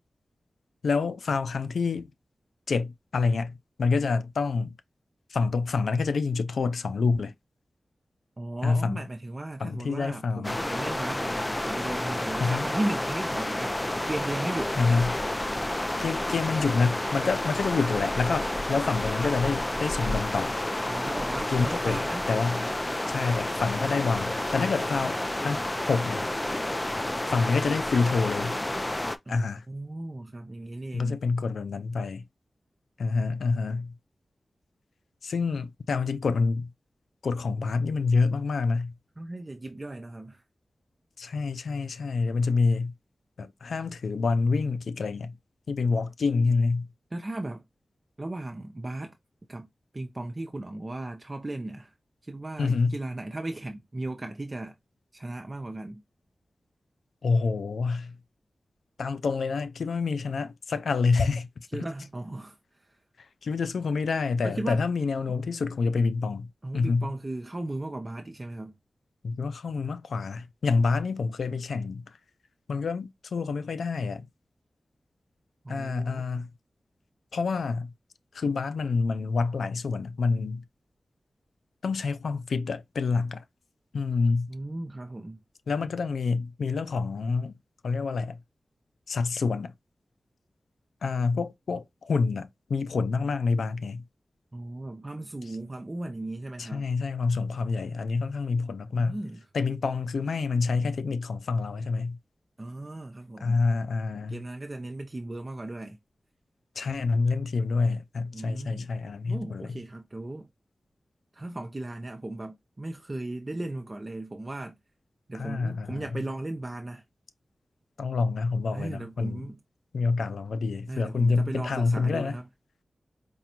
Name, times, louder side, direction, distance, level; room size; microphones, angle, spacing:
voice 1, 0.8-2.1 2.7-4.7 5.3-7.3 8.6-9.0 9.6-10.6 12.4-12.7 14.8-15.2 16.0-20.5 21.5-22.0 22.3-22.6 23.1-25.2 25.4-26.3 27.3-28.6 29.3-29.6 30.9-32.2 33.0-33.9 35.2-36.7 37.2-38.9 41.2-42.9 43.4-45.4 45.7-46.9 52.6-53.0 57.2-58.2 59.0-61.8 63.4-67.1 69.2-72.2 72.7-74.3 75.7-76.5 77.3-77.9 78.3-80.6 81.8-83.4 83.9-84.5 85.7-87.5 87.8-88.4 89.1-89.7 91.0-94.0 96.6-99.2 99.5-102.2 103.4-104.4 106.8-109.7 115.3-116.0 118.0-119.4 119.9-122.4, left 4 dB, 85° left, 0.3 m, -27 dB
voice 2, 8.4-13.8 14.1-15.0 20.9-22.3 29.3-31.2 39.2-40.4 47.1-47.7 48.2-49.1 49.5-49.7 49.9-51.9 52.2-54.8 55.1-56.0 61.7-63.0 64.4-64.8 66.6-68.8 75.6-76.4 84.5-85.4 94.5-96.9 98.9-99.4 102.6-103.7 104.3-106.0 108.3-108.9 109.2-110.5 111.3-114.8 115.3-117.0 118.7-119.6 120.9-122.5, right 2 dB, 40° right, 0.5 m, -36 dB
sound 1, 10.4-29.2, left 1 dB, 25° left, 0.5 m, -30 dB
4.8 x 2.2 x 2.8 m
cardioid pair, 40°, 0 cm